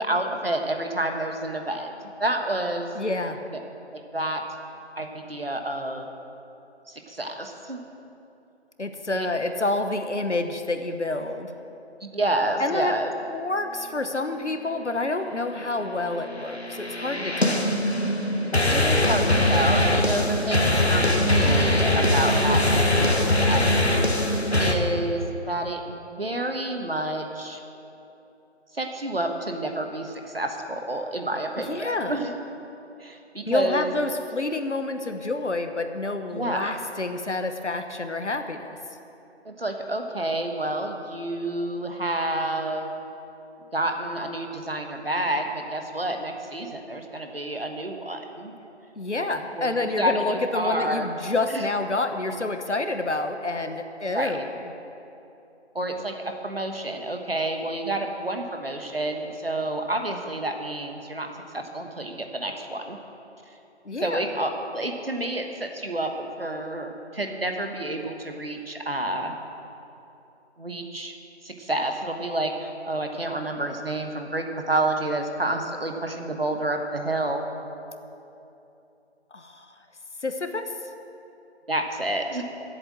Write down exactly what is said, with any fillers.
outfit every time there's an event. That was Yeah. the like, that idea of success. It's, uh, it's all the image that you build. Yes, And yes. that works for some people, but I don't know how well it works. It's hard to tell. It is hard to tell, and, you know, the thing for me about that is that it very much sets you up to never be successful, in my Yeah. opinion. You'll have Because those fleeting moments of joy, but no yeah. lasting satisfaction or happiness. It's like, okay, well, you have gotten a new designer bag, but guess what? Next season, there's going to be a new one. Yeah, Or and then you you're got gonna a look new at the one that car. you just now got and you're so excited about, and Right. ew. Or it's like a promotion. Okay, well, you got a one promotion, so obviously that means you're not successful until you get the next one. So it, Yeah. uh, it to me, it sets you up for to never be able to reach uh reach success. It'll be like, oh, I can't remember his name from Greek mythology that is constantly pushing the boulder up the hill. Sisyphus? That's it.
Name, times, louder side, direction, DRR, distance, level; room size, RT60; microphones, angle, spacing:
voice 1, 0.0-2.9 3.5-3.6 3.9-4.4 5.0-6.1 6.9-7.8 9.1-9.3 12.0-13.1 18.4-23.1 23.5-23.6 24.6-27.6 28.7-32.3 33.0-33.9 36.3-36.8 39.4-42.9 43.7-48.5 49.5-51.1 51.5-51.6 54.1-54.4 55.7-61.3 61.5-63.0 64.0-69.3 70.6-71.1 71.4-77.4 81.7-82.4, right 1 dB, 55° right, 4 dB, 1.2 m, -29 dB
voice 2, 2.9-3.4 8.8-11.5 12.6-13.0 13.3-17.7 19.6-19.7 31.7-32.2 33.5-38.8 49.0-54.4 63.8-64.2 79.3-79.7 80.2-80.7, left 2 dB, 90° left, 7 dB, 1.2 m, -28 dB
sound 1, 16.4-24.7, left 1 dB, 65° left, 1.5 m, -22 dB
11.0 x 8.0 x 7.5 m, 2.9 s
figure-of-eight pair, 180°, 34 cm